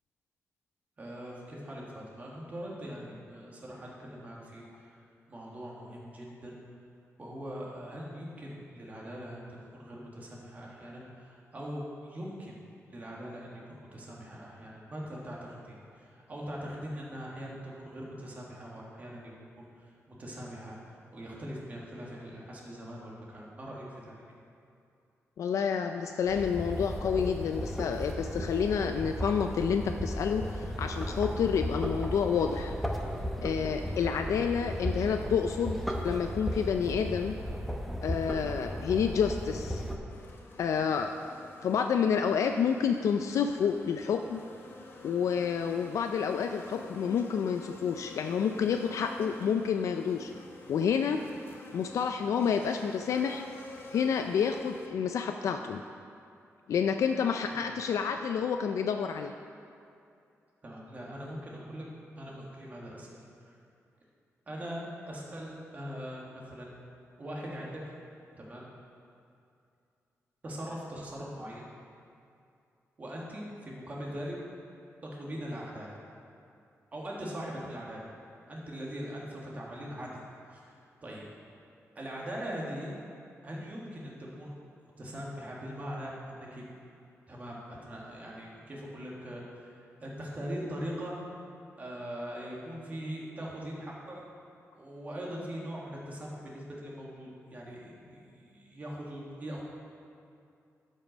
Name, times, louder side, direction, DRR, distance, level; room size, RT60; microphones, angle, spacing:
voice 1, 1.0-4.9 5.3-6.6 7.2-9.4 9.7-12.5 12.9-19.3 19.6-19.7 20.1-20.7 21.1-24.2 33.8-34.0 57.5-57.7 60.6-61.9 62.2-63.5 64.5-66.7 67.2-67.8 68.5-68.6 70.4-71.6 73.0-74.4 75.0-76.0 76.9-78.1 78.5-80.2 80.5-81.2 81.9-83.0 83.4-84.5 85.0-86.6 87.3-89.7 90.0-91.2 91.8-94.2 94.7-99.6, equal, 30° right, -4 dB, 1.7 m, -41 dB
voice 2, 25.4-32.8 33.4-35.8 36.0-37.4 38.0-39.8 40.6-44.4 45.0-51.2 51.7-53.4 53.9-55.8 56.7-59.4, left 7 dB, 80° left, 6 dB, 0.4 m, -29 dB
sound 1, 26.2-39.9, equal, ahead, 0.7 m, -35 dB
sound 2, 40.1-54.9, left 2 dB, 45° left, 0.9 m, -48 dB
12.0 x 5.5 x 5.2 m, 2.5 s
wide cardioid pair, 165°, 5 cm